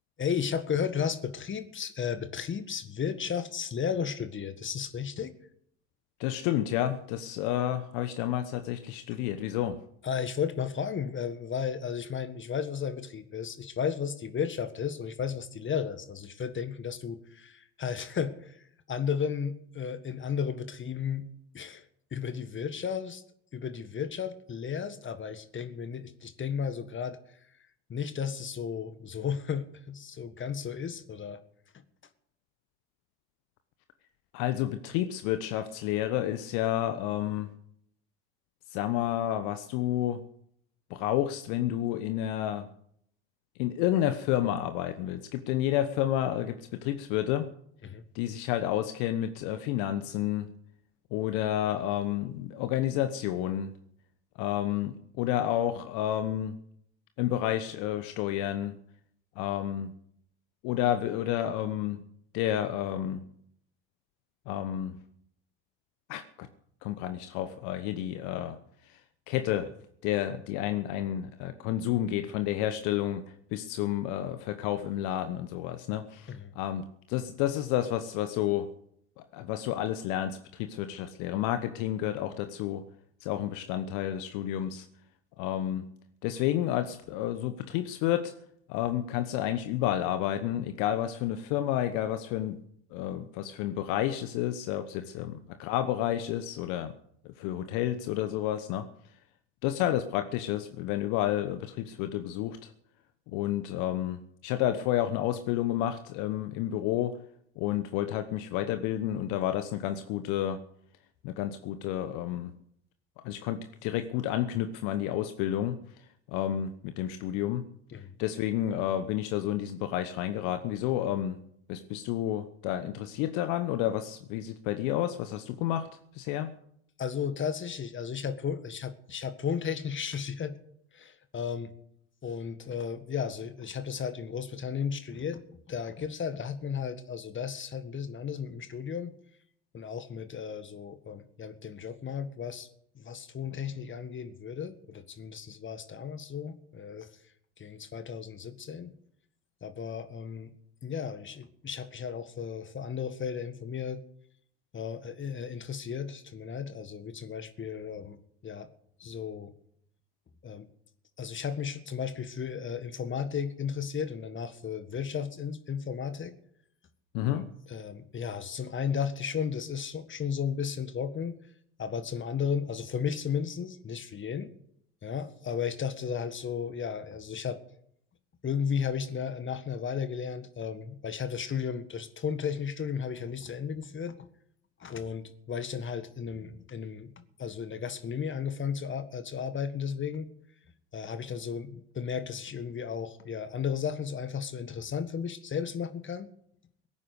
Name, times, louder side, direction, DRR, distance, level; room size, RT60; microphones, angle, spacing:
voice 1, 0.2-5.4 10.0-21.3 21.5-21.8 22.1-23.2 23.5-27.2 27.9-31.4 47.8-48.0 76.3-76.5 117.9-118.1 127.0-130.6 130.9-131.7 132.2-135.4 135.7-139.1 139.7-142.7 142.9-147.1 147.6-148.9 149.6-150.5 150.8-154.0 154.7-158.2 158.4-158.7 159.0-159.5 160.4-160.7 161.2-166.3 167.2-171.4 171.8-174.5 175.0-177.6 178.4-184.3 184.8-187.1 187.4-190.3 190.9-196.3, left 7 dB, 35° left, 11 dB, 1.7 m, -34 dB
voice 2, 6.2-9.8 34.3-37.5 38.7-40.2 40.9-42.7 43.6-47.5 48.1-50.5 51.1-53.7 54.4-56.6 57.2-58.8 59.4-59.9 60.6-62.0 62.3-63.2 64.5-65.0 66.1-66.5 66.8-68.6 68.8-69.0 69.3-69.7 70.0-73.2 73.5-78.7 79.3-82.8 83.2-84.9 85.4-85.8 86.2-88.3 88.7-92.6 92.9-96.9 97.2-98.9 99.6-102.7 103.3-107.2 107.6-110.6 111.2-112.5 113.2-117.6 118.2-121.4 121.7-125.9 126.1-126.5 167.1-167.5, left 12 dB, 65° left, 9 dB, 1.1 m, -30 dB
17.5 x 9.8 x 8.2 m, 0.68 s
hypercardioid pair, 60°, 33 cm